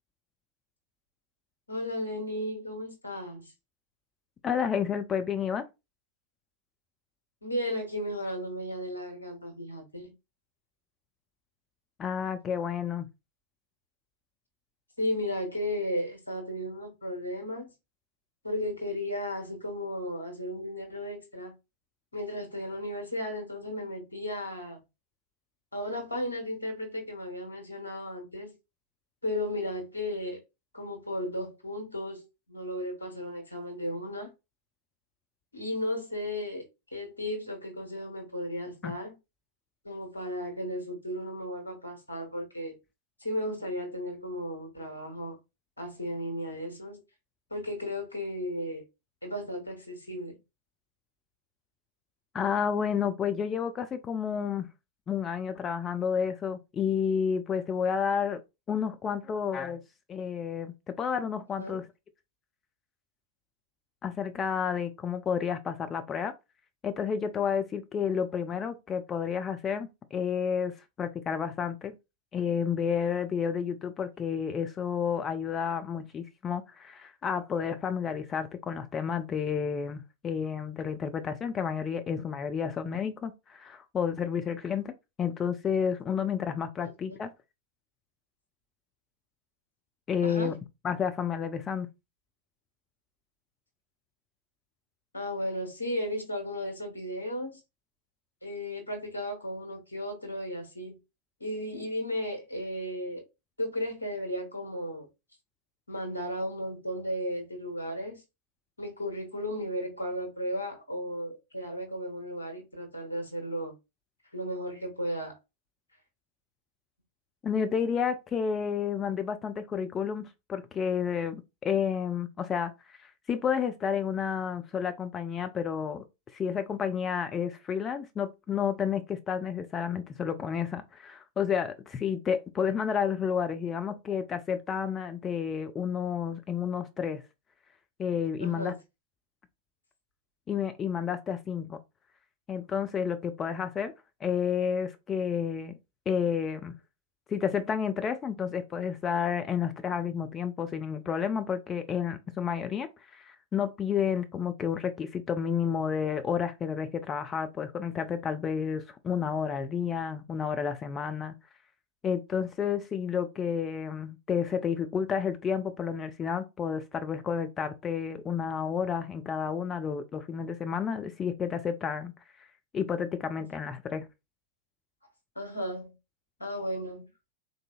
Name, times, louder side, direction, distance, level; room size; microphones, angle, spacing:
voice 1, 1.7-3.5 7.4-10.1 15.0-17.7 18.4-21.5 22.1-24.8 25.7-28.5 29.2-30.4 30.7-34.3 35.5-36.6 36.9-39.1 39.8-42.8 43.2-45.4 45.8-47.0 47.5-48.8 49.2-50.4 61.6-61.8 86.8-86.9 90.2-90.5 95.1-97.6 98.4-101.0 101.4-103.3 103.6-105.1 105.9-108.2 108.8-113.7 114.3-115.4 138.4-138.8 175.3-175.9 176.4-177.1, left 1 dB, 80° left, 1.0 m, -34 dB
voice 2, 4.4-5.7 12.0-13.1 38.8-38.9 52.3-54.7 55.1-58.4 58.7-59.8 60.1-61.9 64.0-66.3 66.8-71.9 72.3-84.9 85.2-87.3 90.1-90.6 90.8-91.9 117.4-126.0 126.3-137.2 138.0-138.7 140.5-141.8 142.5-143.9 144.2-145.8 146.1-146.7 147.3-161.4 162.0-172.1 172.7-174.1, left 7 dB, 25° left, 0.4 m, -31 dB
3.8 x 2.6 x 2.3 m
figure-of-eight pair, 90°, 0 cm